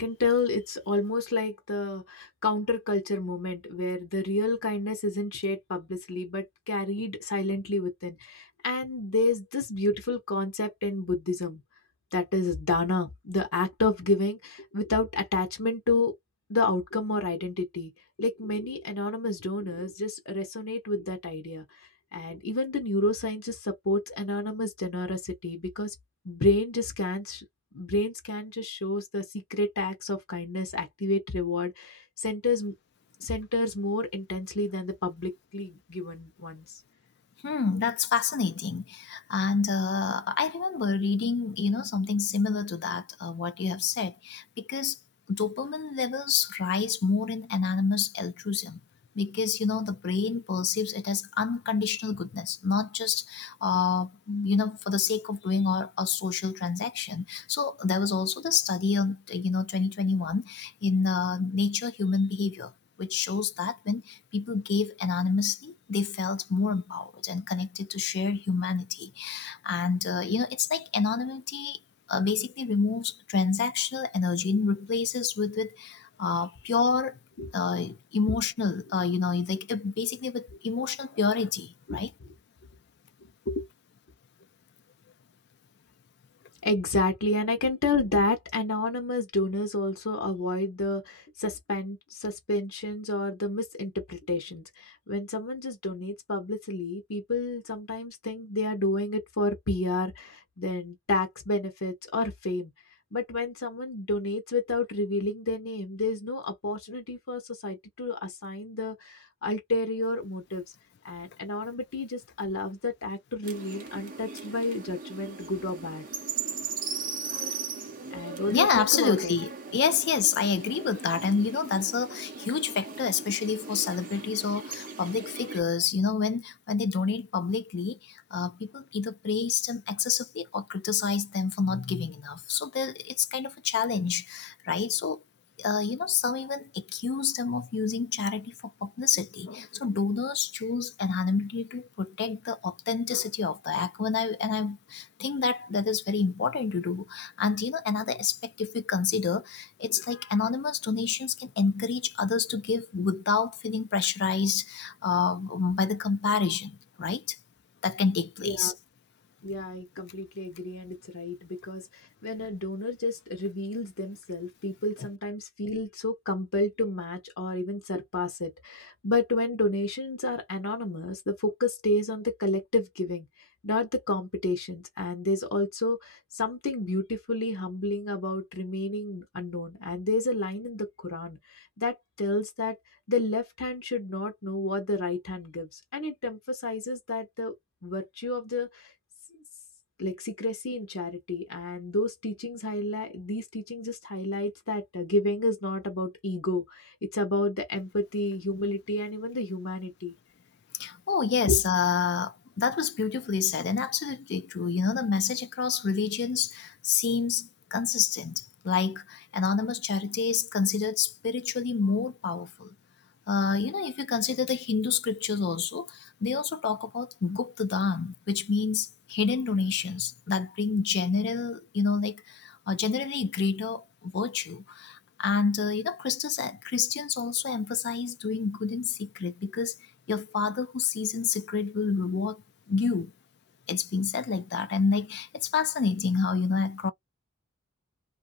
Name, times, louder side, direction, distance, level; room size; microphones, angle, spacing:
voice 1, 0.0-11.6 12.1-16.1 16.5-17.9 18.2-21.6 22.1-25.9 26.2-27.4 27.7-29.2 29.5-32.7 33.2-36.7 77.4-77.5 81.9-82.0 83.5-83.7 86.6-102.7 103.1-110.6 111.0-116.0 118.1-119.3 158.4-158.7 159.4-161.8 162.2-173.3 173.6-182.8 183.1-187.5 187.8-188.9 189.3-189.4 190.0-200.1 201.5-201.6, left 2 dB, 85° left, 0.8 m, -30 dB
voice 2, 37.4-45.0 45.3-48.8 49.2-62.7 63.0-71.8 72.1-77.2 77.5-82.1 118.5-135.2 135.6-157.4 157.8-158.7 200.7-212.7 213.3-229.7 230.1-232.4 232.7-233.1 233.7-236.9, left 6 dB, 50° left, 0.3 m, -28 dB
sound 1, 113.4-125.6, right 5 dB, 40° right, 0.7 m, -38 dB
2.5 x 2.5 x 2.5 m
head